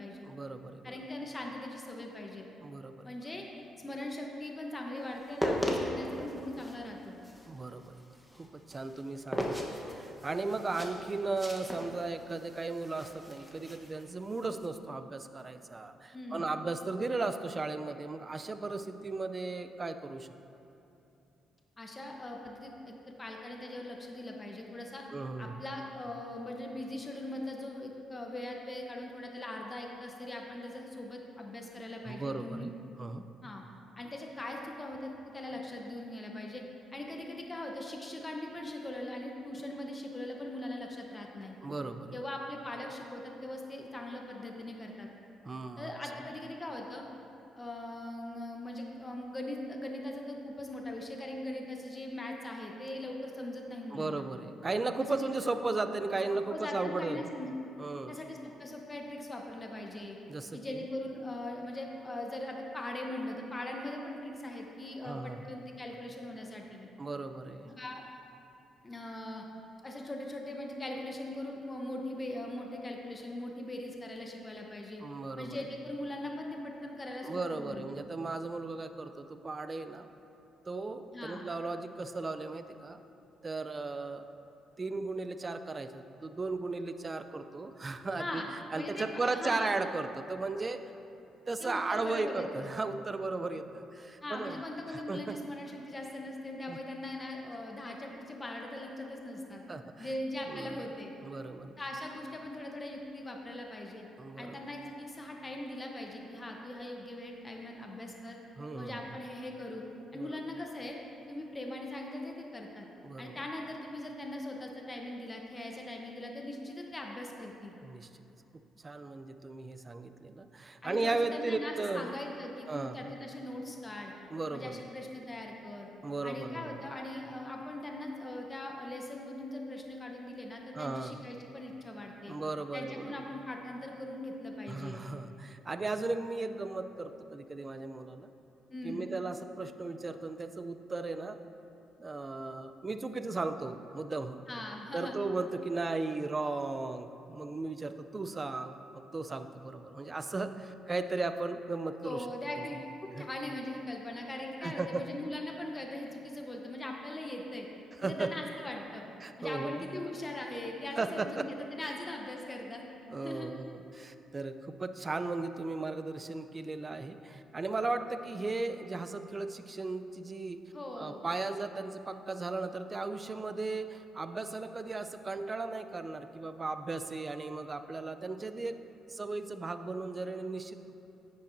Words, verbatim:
पाहिजे. बरोबर. कारण की त्यांना शांततेची सवय पाहिजे. बरोबर. म्हणजे स्मरणशक्ती पण चांगली वाढते, पण चांगला राहतो. बरोबर. खूपच छान तुम्ही सांगितलं. आणि मग आणखीन समजा एखादे काही मुलं असतात नाही, कधी कधी त्यांचं मूडच नसतो अभ्यास करायचा, पण अभ्यास तर दिलेला असतो शाळेमध्ये, मग अशा परिस्थितीमध्ये काय करू शकतो? अशा पद्धतीत एकतर पालकांनी त्याच्यावर लक्ष दिलं पाहिजे. थोडासा आपला म्हणजे बिझी शेड्यूलमधला जो एक वेळात वेळ काढून थोडा त्याला अर्धा एक तास तरी आपण त्याच्या सोबत अभ्यास करायला पाहिजे. बरोबर आहे. हां. आणि त्याच्या काय चुका होतात ते त्याला लक्षात देऊन घ्यायला पाहिजे. आणि कधी कधी काय होतं, शिक्षकांनी पण शिकवलेलं आणि ट्युशनमध्ये शिकवलेलं पण मुलाला लक्षात राहत नाही. बरोबर. जेव्हा आपले पालक शिकवतात तेव्हाच ते चांगल्या पद्धतीने करतात. तर आता कधी कधी काय होतं, म्हणजे गणित गणिताचा तर खूपच मोठा विषय, कारण गणिताचं जे मॅथ्स आहे ते लवकर समजत नाही. बरोबर आहे. काहींना खूपच म्हणजे सोपं जातं आणि काहींना खूपच अवघड आहे. त्यासाठी सोप्या सोप्या ट्रिक्स वापरल्या पाहिजे, जेणेकरून म्हणजे जर आता पाढे म्हणलं तर पाड्यांमध्ये पण ट्रिक्स आहेत की पटकन ते कॅल्क्युलेशन होण्यासाठी. बरोबर आहे. असे छोटे छोटे म्हणजे कॅल्क्युलेशन करून मोठी बे मोठे कॅल्क्युलेशन मोठी बेरीज करायला शिकवायला पाहिजे, म्हणजे जेणेकरून मुलांना पण ते पटकन करायला. बरोबर आहे. म्हणजे आता माझा मुलगा काय करतो, तो पाढे ना, तो त्याने लॉजिक कसं लावलं माहिती का, तर तीन गुणिले चार करायचं, तो दोन गुणिले चार करतो आणि त्याच्यात परत चार ऍड करतो, तर म्हणजे तसं आडवंही करतं, उत्तर बरोबर येतं. मुलांची स्मरणशक्ती जास्त नसते, त्यामुळे त्यांना दहाच्या पुढचे पाढे तर लक्षातच नसतात जे जे आपल्याला होते. बरोबर. तर अशा गोष्टी आपण थोड्या थोड्या युक्ती वापरायला पाहिजे आणि त्यांना एक सहा टाइम दिला पाहिजे की हा तू हा योग्य वेळ टाइमात अभ्यास कर, म्हणजे आपण हे हे करू. आणि मुलांना कसं आहे, तुम्ही प्रेमाने सांगितलं ते करतात आणि त्यानंतर तुम्ही जर त्यांना स्वतःचा टायमिंग दिला, खेळायचा टायमिंग दिला, तर निश्चितच ते अभ्यास करतील. निश्चितच. खूप छान म्हणजे तुम्ही हे सांगितलेलं. आणि या व्यतिरिक्त सांगायचं की त्यातून असे नोट्स काढ, म्हणजे असे प्रश्न तयार कर. आणि काय होतं, आणि आपण त्यांना त्या लेसनमधून जर प्रश्न काढून दिले ना, तर त्यांची शिकायची पण इच्छा वाढते. बरोबर. त्याच्यातून आपण पाठांतर करून घेतलं पाहिजे. आणि अजून एक मी एक गंमत करतो कधी कधी माझ्या मुलाला, की मी त्याला असं प्रश्न विचारतो आणि त्याचं उत्तर आहे ना, मी चुकीचं सांगतो मुद्दाम, तर तो म्हणतो की नाही रॉंग. मग मी विचारतो तू सांग, मग तो सांगतो बरोबर. म्हणजे असं काहीतरी आपण गंमत करू शकतो. खूप छान आहे म्हणजे ही कल्पना, कारण काय होतं, म्हणजे मुलांना पण कळतं हे चुकीचं बोलतं, म्हणजे आपल्याला येतंय, त्यांना असं वाटतं म्हणजे आपण किती हुशार आहे, ते असं समजून घेतात, त्यांनी अजून अभ्यास करतात. तर खूपच छान म्हणजे तुम्ही मार्गदर्शन केलेलं आहे. आणि मला वाटतं की हे जे हसत खेळत शिक्षणची जी पाया जर त्यांचा पक्का झाला ना, तर त्या आयुष्यामध्ये अभ्यासाला कधी असं कंटाळा नाही करणार की बाबा अभ्यास आहे, आणि मग आपल्याला त्यांच्यात एक सवयीचा भाग बनवून जर निश्चित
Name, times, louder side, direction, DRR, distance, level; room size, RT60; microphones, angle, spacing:
voice 1, 0.2-1.0 2.6-3.0 7.5-7.9 8.4-20.3 25.1-25.6 32.1-32.7 33.0-33.2 41.6-42.2 45.4-45.9 53.9-57.3 57.8-58.2 60.3-60.9 65.0-65.4 67.0-67.7 75.0-75.6 77.2-80.1 80.6-83.0 83.4-84.2 84.8-88.4 88.7-90.8 91.5-94.6 94.9-95.4 96.7-96.8 99.7-100.1 100.5-100.8 101.2-101.7 104.2-104.6 108.6-109.1 110.1-110.4 113.0-113.3 117.8-118.1 118.8-122.1 122.7-123.0 124.3-124.8 126.0-126.7 130.7-131.2 132.3-133.3 134.7-138.3 138.8-141.4 142.0-144.4 144.9-152.3 153.2-153.3 154.6-155.1 158.0-158.3 159.2-159.9 161.0-161.5 161.8-161.9 163.1-170.6 171.0-178.8 179.1-180.9, right 3 dB, 30° right, 9 dB, 0.4 m, -36 dB
voice 2, 0.8-2.5 3.0-3.5 3.8-7.1 16.1-16.5 21.8-25.0 25.4-32.7 33.4-33.6 34.0-36.6 36.9-41.6 42.1-45.1 45.8-47.0 47.6-54.3 55.1-55.6 56.3-57.5 58.1-60.2 60.5-66.9 67.6-68.0 68.8-69.4 69.8-75.0 75.4-77.9 81.1-81.5 88.2-88.5 88.7-89.8 91.6-92.7 94.2-99.6 100.0-101.1 101.8-104.1 104.4-108.4 108.7-109.8 110.1-111.0 111.3-112.9 113.2-117.7 120.8-124.1 124.5-125.9 126.2-132.4 132.7-135.0 138.7-139.1 144.5-145.2 152.0-152.8 153.0-157.7 158.0-159.1 159.4-162.9 163.2-163.5 170.7-171.3, left 1 dB, 25° left, 1 dB, 0.9 m, -41 dB
sound 1, 5.1-14.7, equal, ahead, 1.1 m, -38 dB
10.0 x 8.5 x 2.6 m, 2.9 s
cardioid pair, 90°, 0 cm